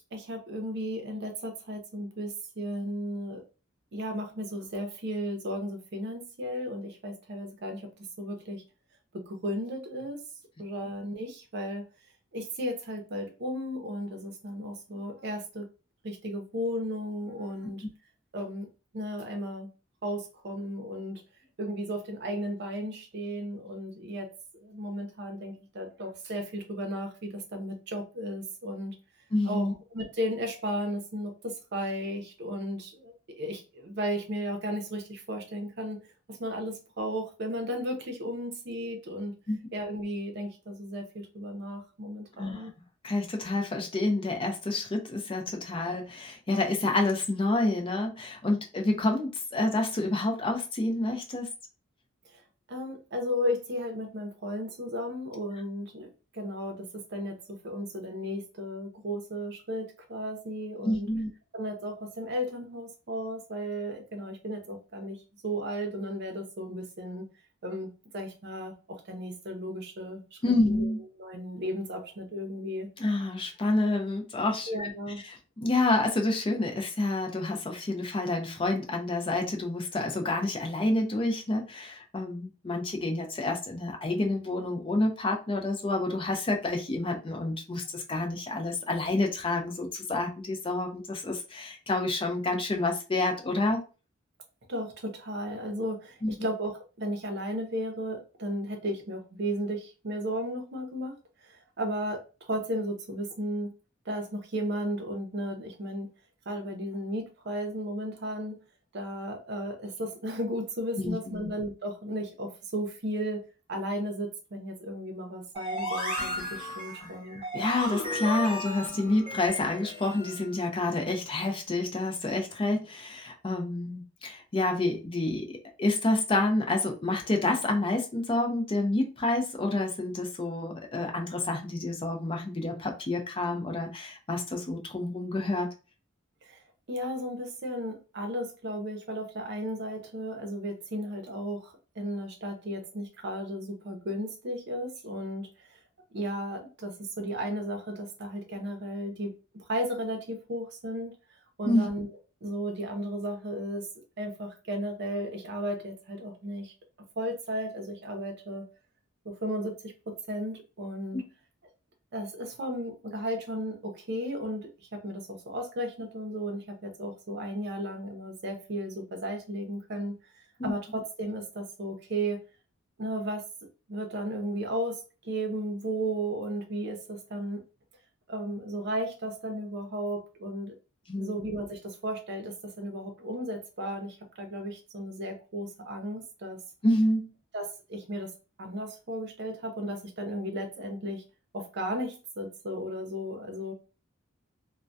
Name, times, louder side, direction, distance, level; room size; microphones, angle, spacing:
voice 1, 0.0-3.4 3.9-8.6 9.1-10.2 10.6-11.8 12.3-15.7 16.0-17.8 18.3-18.7 18.9-19.7 20.0-21.2 21.6-24.3 24.6-29.0 29.4-39.3 39.7-42.7 52.3-52.4 52.7-56.1 56.3-57.4 57.6-61.1 61.5-67.3 67.6-70.4 70.6-70.9 71.2-72.9 74.7-75.2 94.7-101.2 101.4-103.7 104.1-106.1 106.5-108.6 108.9-113.4 113.7-117.4 136.4-136.6 136.9-145.8 146.1-149.3 149.7-151.2 151.6-152.1 152.4-153.9 154.2-156.7 157.2-158.7 159.2-161.2 162.1-170.1 170.6-172.4 173.0-173.4 173.9-175.0 175.2-177.6 178.3-180.7 181.2-186.6 187.5-188.3 188.6-191.2 191.5-193.7, equal, 55° right, 0.6 m, -34 dB
voice 2, 29.3-29.7 39.5-39.6 42.4-42.7 43.0-51.5 60.8-61.3 70.4-71.0 73.0-74.9 75.3-93.8 96.2-96.3 111.0-111.5 117.0-117.1 117.5-125.5 125.8-135.7 151.7-151.9 161.1-161.2 170.6-170.7 181.1-181.4 186.8-187.3, left 2 dB, 25° left, 0.4 m, -28 dB
sound 1, 115.5-120.5, left 1 dB, 25° right, 1.0 m, -34 dB
2.2 x 2.2 x 2.5 m
head